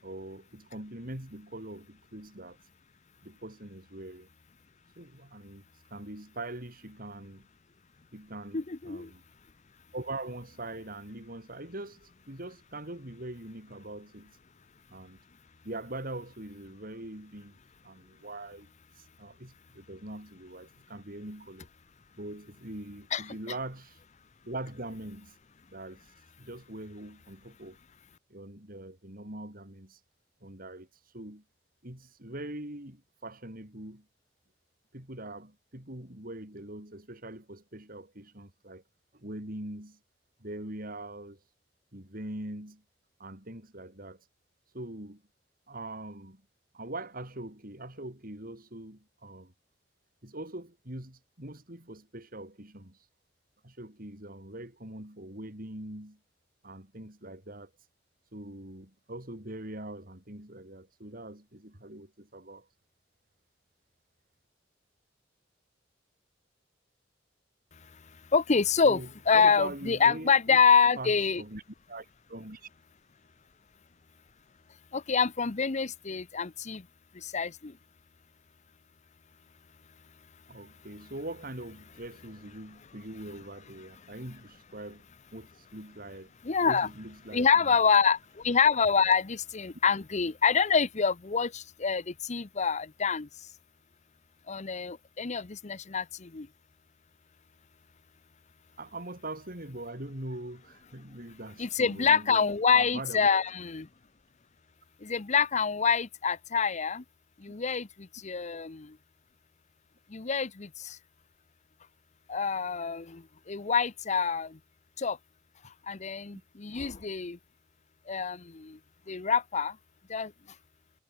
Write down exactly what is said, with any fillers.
or it complements the color of the clothes that the person is wearing. So and it can be stylish. You can you can um, cover one side and leave one side. It just it just can just be very unique about it. And the agbada also is a very big and white. Uh, it, it does not have to be white. It can be any color, but it's a it's a large large garment that is just wear on top of your, the the normal garments under it. So it's very fashionable. People that are, people wear it a lot, especially for special occasions like weddings, burials, events, and things like that. So, um, and why ashoke? Ashoke is also um, it's also used mostly for special occasions. Ashoke is um, very common for weddings and things like that. So also burials and things like that. So that's basically what it's about. Okay, so So, what uh, about you? the Where, which agbada, parts the of Nigeria are you from? okay, I'm from Benue State. I'm T precisely. Okay, so what kind of dresses do you do you wear over there? Can you describe what it looks like? What Yeah, it looks we like have in? our we have our this thing ange. I don't know if you have watched uh, the Tiva dance on uh, any of this national T V. I, I must have seen it, but I don't know if that's It's a true or not. black But and I've white heard about. um it's a black and white attire. You wear it with um you wear it with um a white uh, top, and then you use the um the wrapper, just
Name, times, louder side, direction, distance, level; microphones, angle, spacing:
voice 1, 0.0-2.6 3.2-4.3 5.0-7.5 8.1-9.2 9.9-14.4 14.9-15.2 15.6-17.6 17.8-21.7 22.2-24.0 24.5-25.4 25.7-27.8 28.3-30.0 30.4-31.4 31.8-34.0 34.9-38.8 39.1-40.0 40.4-41.4 41.9-42.8 43.2-44.3 44.7-45.2 45.7-46.4 46.7-49.5 50.2-53.1 53.6-56.2 56.6-57.7 58.3-62.7 68.8-69.1 69.3-70.6 71.0-71.6 71.9-72.7 80.5-85.0 85.3-86.3 86.6-87.7 98.8-102.4 102.7-103.4, right 1 dB, 50° right, 5.5 m, -42 dB
voice 2, 8.5-9.1 23.1-23.3 68.3-69.0 69.3-71.4 74.9-76.9 77.1-77.7 86.4-86.9 87.3-93.5 94.5-96.5 101.6-103.9 105.0-107.0 107.4-109.0 110.1-111.0 112.3-114.6 115.0-115.2 115.6-117.4 118.1-118.8 119.1-119.8 120.1-120.3, left 6 dB, 40° left, 0.8 m, -26 dB
head